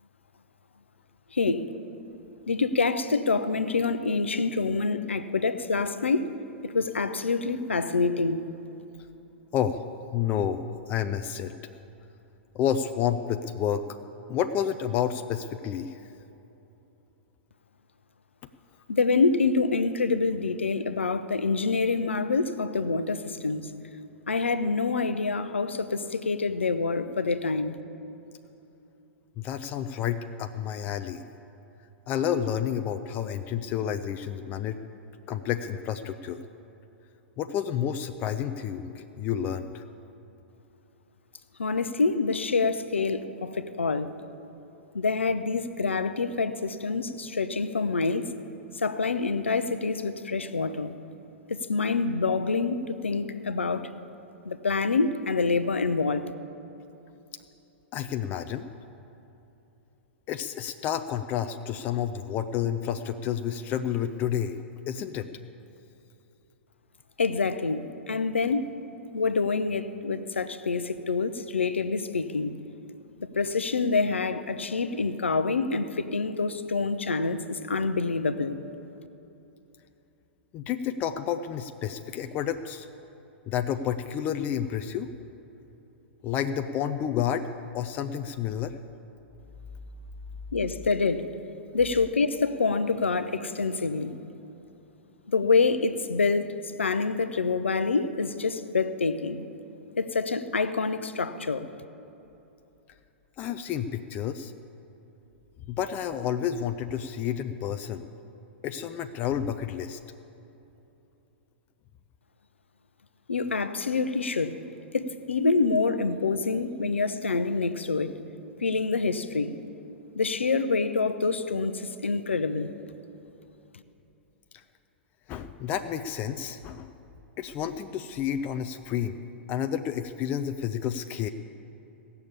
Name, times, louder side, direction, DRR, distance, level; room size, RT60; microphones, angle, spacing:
voice 1, 1.3-1.6 2.5-6.3 6.6-8.4 18.9-23.7 24.3-27.8 41.6-44.1 44.9-48.3 48.8-50.9 51.5-53.9 54.4-56.3 67.2-68.7 69.1-72.6 73.3-78.6 90.5-91.3 91.7-94.2 95.3-99.4 100.0-101.7 113.3-114.5 114.9-118.2 118.6-119.6 120.1-122.7, left 4 dB, 75° left, 11 dB, 0.7 m, -26 dB
voice 2, 9.5-9.8 10.1-11.5 12.5-13.9 14.3-16.0 29.4-31.2 32.1-34.8 35.3-36.4 37.4-39.8 57.9-58.7 60.3-64.6 64.9-65.3 80.5-82.9 83.5-85.1 86.2-87.5 87.7-88.8 103.4-104.5 105.7-108.1 108.6-110.0 124.5-124.6 125.3-126.9 127.4-129.2 129.5-131.3, left 9 dB, 30° left, 8 dB, 0.5 m, -30 dB
17.0 x 7.0 x 8.5 m, 3.0 s
figure-of-eight pair, 105°, 7 cm